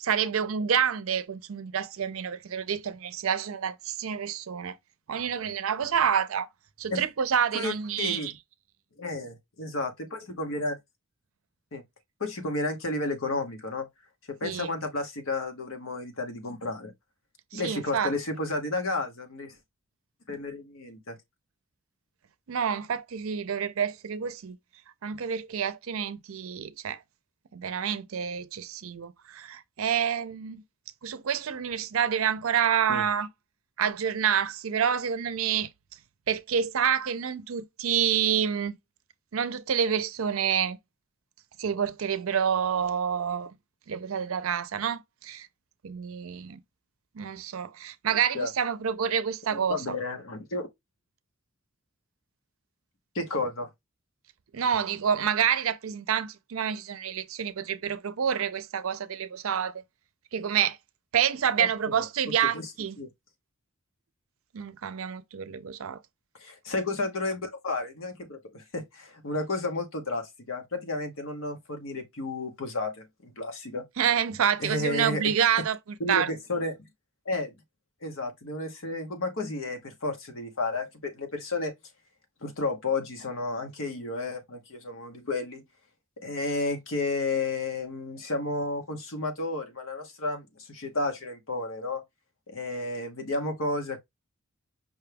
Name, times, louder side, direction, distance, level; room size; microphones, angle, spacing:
voice 1, 0.0-4.8 5.1-6.5 6.8-8.3 14.4-14.7 17.5-18.1 22.5-24.6 25.0-27.0 27.5-30.6 31.0-33.3 33.8-35.7 36.3-38.8 39.3-40.8 41.6-43.5 43.9-45.5 45.8-46.6 47.1-49.8 54.5-59.8 60.3-60.8 61.1-63.0 64.5-66.0 74.0-75.8 76.1-76.3, right 8 dB, 80° right, 0.5 m, -28 dB
voice 2, 7.5-8.4 9.0-10.8 11.7-11.8 12.2-13.9 14.3-16.9 17.5-19.5 20.3-21.2 32.9-33.0 48.1-48.5 49.5-50.7 53.1-53.7 61.6-62.0 62.4-62.7 63.0-63.1 66.4-73.8 74.6-75.3 75.6-75.7 76.0-76.8 77.2-77.6 78.0-81.7 82.4-85.6 86.2-92.0 92.5-94.0, left 2 dB, 75° left, 1.1 m, -32 dB
5.4 x 2.2 x 3.3 m
head